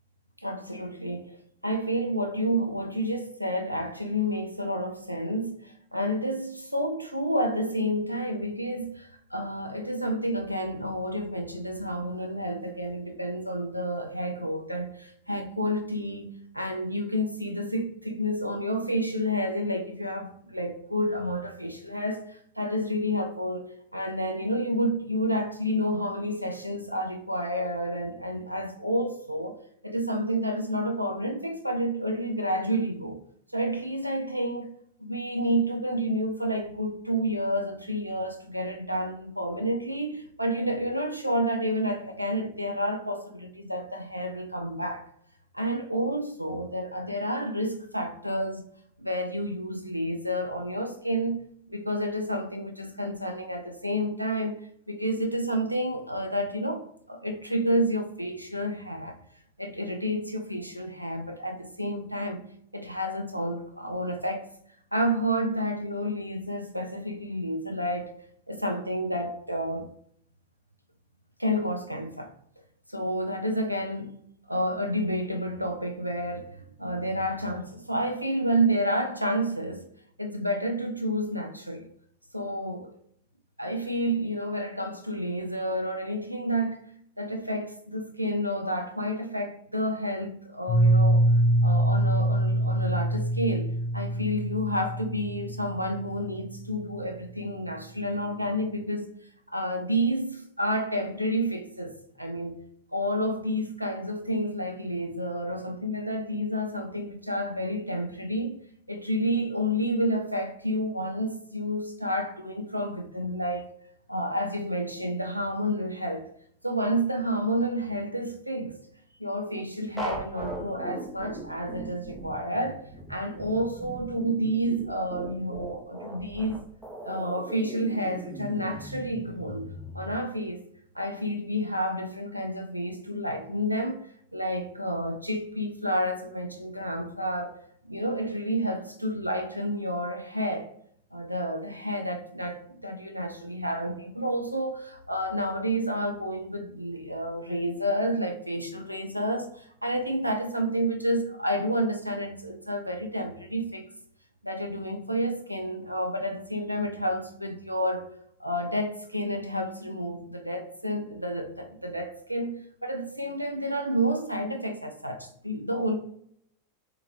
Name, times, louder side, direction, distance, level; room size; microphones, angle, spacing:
voice 1, 0.4-1.4 1.6-29.6 29.8-33.2 33.5-45.0 45.5-48.7 49.0-51.4 51.7-54.6 54.9-59.2 59.6-62.4 62.7-64.5 64.9-68.1 68.5-69.9 71.4-72.3 72.9-74.2 74.5-79.8 80.2-81.9 82.3-82.9 83.6-86.8 87.2-91.3 91.6-99.1 99.5-101.9 102.2-102.6 102.9-108.6 108.9-113.7 114.1-116.3 116.6-118.8 119.2-122.8 123.1-126.7 127.0-130.7 130.9-137.6 137.8-140.7 141.1-153.9 154.4-158.1 158.4-166.0, equal, 90° right, 0.4 m, -30 dB
Piano, 90.7-96.3, right 1 dB, 35° left, 0.8 m, -24 dB
sound 1, 120.0-130.2, right 1 dB, ahead, 1.0 m, -39 dB
3.6 x 3.4 x 3.2 m
figure-of-eight pair, 90°, 0 cm